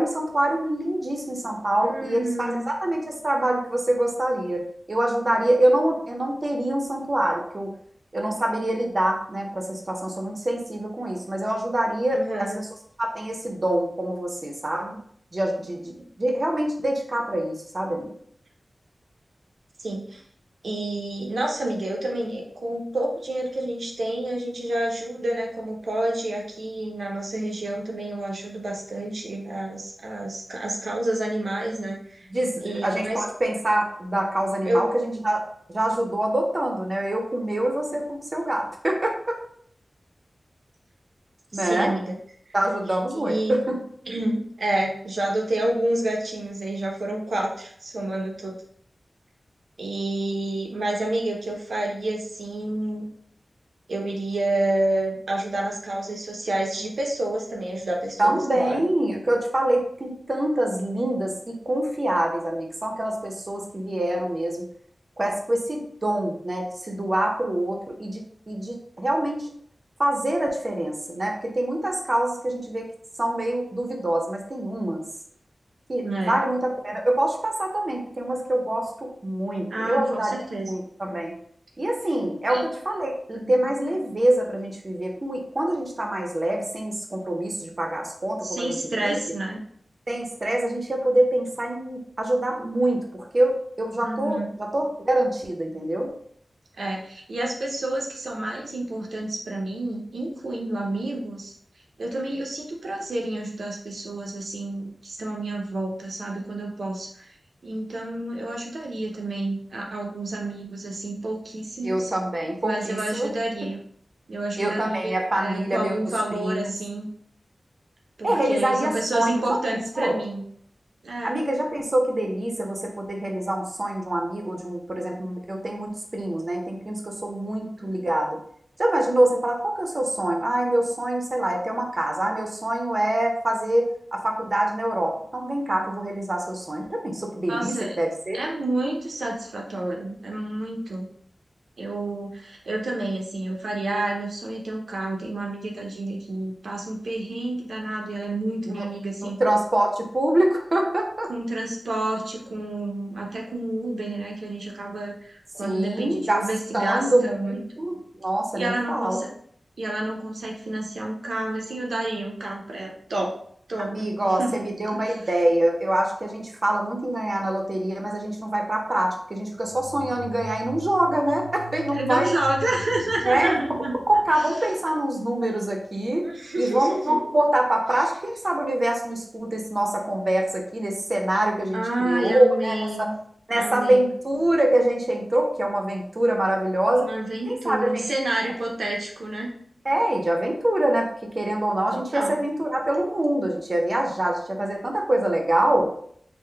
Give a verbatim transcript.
um santuário lindíssimo em São Paulo, uhum. e eles fazem exatamente esse trabalho que você gostaria. Eu ajudaria, eu não, eu não teria um santuário, porque eu, eu não saberia lidar, né, com essa situação, eu sou muito sensível com isso, mas eu ajudaria uhum. as pessoas que já têm esse dom, como você, sabe? De, de, de, de realmente dedicar para isso, sabe? Sim. E, nossa amiga, eu também, com o pouco dinheiro que a gente tem, a gente já ajuda, né, como pode. Aqui na nossa região também eu ajudo bastante as, as, as causas animais, né? Diz, e, a gente mas... pode pensar da causa animal eu... que a gente já, já ajudou adotando, né? Eu com o meu e você com o seu gato. Né? Sim, amiga. Já ajudamos muito. E, é, já adotei alguns gatinhos aí, já foram quatro, somando tudo. E, mas, amiga, o que eu faria, assim, eu iria ajudar nas causas sociais de pessoas também, ajudar pessoas. Também, o que eu te falei, tem tantas lindas e confiáveis, amiga, são aquelas pessoas que vieram mesmo com esse, com esse dom, né, de se doar para o outro e de, e de realmente fazer a diferença, né, porque tem muitas causas que a gente vê que são meio duvidosas, mas tem umas... que vale muito a pena. Eu posso te passar também, tem umas que eu gosto muito. Ah, eu ajudaria muito também. E assim, é o que eu te falei, ter mais leveza pra gente viver. Quando a gente tá mais leve, sem esses compromissos de pagar as contas. Sem estresse, né? Sem estresse, a gente ia poder pensar em ajudar muito, porque eu, eu já, tô, uhum. já tô garantida, entendeu? É, e as pessoas que são mais importantes pra mim, incluindo amigos, eu também, eu sinto prazer em ajudar as pessoas, assim, que estão à minha volta, sabe, quando eu posso. Então, eu ajudaria também a, a alguns amigos, assim, pouquíssimos. Eu também, pouquíssimo. Mas eu ajudaria. Eu ajudaria. Eu também, minha família, com algum valor, assim, porque é, são pessoas importantes para mim. É. Amiga, já pensou que delícia você poder realizar um sonho de um amigo, de um, por exemplo, eu tenho muitos primos, né, tem primos que eu sou muito ligada. Já imaginou você falar, qual que é o seu sonho? Ah, meu sonho, sei lá, é ter uma casa. Ah, meu sonho é fazer a faculdade na Europa. Então vem cá que eu vou realizar seu sonho. Já pensou que delícia Nossa, que deve ser? É muito satisfatório, é muito. Eu, eu também, assim, eu faria, ah, meu sonho é ter um carro. Tem uma amiga tadinha que passa um perrengue danado e ela é muito minha amiga, assim. Com transporte público? Com transporte, com, até com Uber, né, que a gente acaba, quando Sim, depende de Uber, se gasta muito. Nossa, e ela, não consegue, e ela não consegue financiar um carro, assim, eu daria um carro pra ela. Top, top. Amigo, ó, você me deu uma ideia. Eu acho que a gente fala muito em ganhar na loteria, mas a gente não vai pra prática, porque a gente fica só sonhando em ganhar e não joga, né? E não, vai, não joga. É, vamos colocar, vamos pensar nos números aqui e vamos, vamos botar pra prática. Quem sabe o universo não escuta essa nossa conversa aqui, nesse cenário que a gente Ai, criou, né? Nessa, Nessa aventura que a gente entrou, que é uma aventura maravilhosa. Uma aventura, sabe, gente... um cenário hipotético, né? É, e de aventura, né? Porque querendo ou não, a gente ia se aventurar pelo mundo, a gente ia viajar, a gente ia fazer tanta coisa legal.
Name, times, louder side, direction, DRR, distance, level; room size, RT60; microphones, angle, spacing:
voice 1, 0.0-4.6 4.9-7.7 8.1-12.7 13.0-15.0 15.3-18.1 32.3-35.4 35.7-39.4 41.5-41.9 42.5-43.8 58.2-64.7 65.2-69.5 70.0-72.9 73.2-75.0 75.9-81.3 81.8-88.8 89.1-89.2 90.1-93.5 93.8-96.1 111.8-113.3 114.6-116.0 116.3-116.7 118.2-119.6 120.0-120.2 121.2-128.4 128.8-138.4 148.8-148.9 149.2-151.3 155.6-156.5 156.7-159.2 163.9-172.3 173.2-173.6 174.1-176.3 176.6-183.1 183.5-187.1 187.5-188.1 189.9-191.1 191.3-195.9, right 1 dB, 45° right, 2 dB, 0.6 m, -25 dB
voice 2, 1.8-2.7 12.1-12.6 19.8-20.2 20.6-32.3 32.6-33.2 34.6-35.0 41.5-42.1 43.1-43.6 44.1-48.6 49.8-53.1 53.9-58.8 76.0-76.4 79.7-80.7 82.5-82.6 83.3-83.7 88.4-89.6 94.0-94.5 96.8-101.5 102.0-107.3 107.6-112.1 112.6-113.8 114.3-117.1 118.2-120.4 121.0-121.4 127.8-127.9 137.5-138.0 138.3-141.1 141.8-149.4 151.3-157.6 158.5-159.3 159.8-163.3 163.7-164.1 164.4-164.6 164.9-165.2 171.9-174.0 174.3-174.5 176.2-177.2 181.7-183.1 183.6-184.1 187.0-189.5 191.9-192.4, right 1 dB, 85° right, -1 dB, 0.5 m, -29 dB
sound 1, 169.7-174.5, equal, 55° left, 0.4 m, -40 dB
3.6 x 2.1 x 3.3 m, 0.63 s
wide cardioid pair, 65°, 0 cm